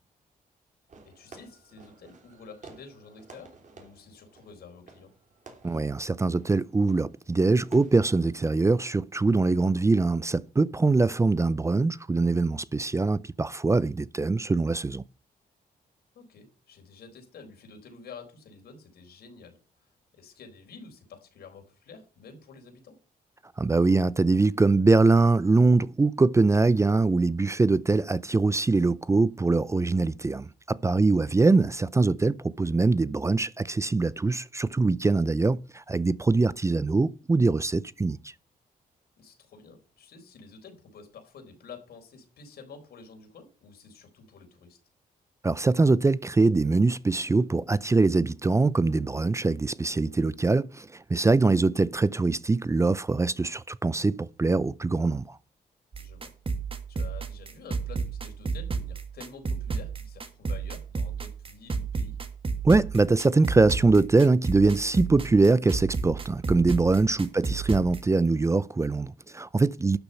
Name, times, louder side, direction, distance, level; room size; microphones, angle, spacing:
Fireworks, 0.9-9.0, right 4 dB, 50° right, 3.2 m, -53 dB
voice 1, 1.0-5.1 16.1-22.9 31.0-31.3 39.2-44.8 55.9-56.3 56.9-62.2 67.3-67.4 69.8-69.9, left 5 dB, 85° left, 4.2 m, -49 dB
voice 2, 5.6-15.0 23.6-38.2 45.4-55.4 62.6-70.0, right 3 dB, 20° right, 0.4 m, -23 dB
sound 1, 55.9-68.0, right 4 dB, 35° right, 1.8 m, -32 dB
12.0 x 6.7 x 5.5 m
cardioid pair, 100°, 16 cm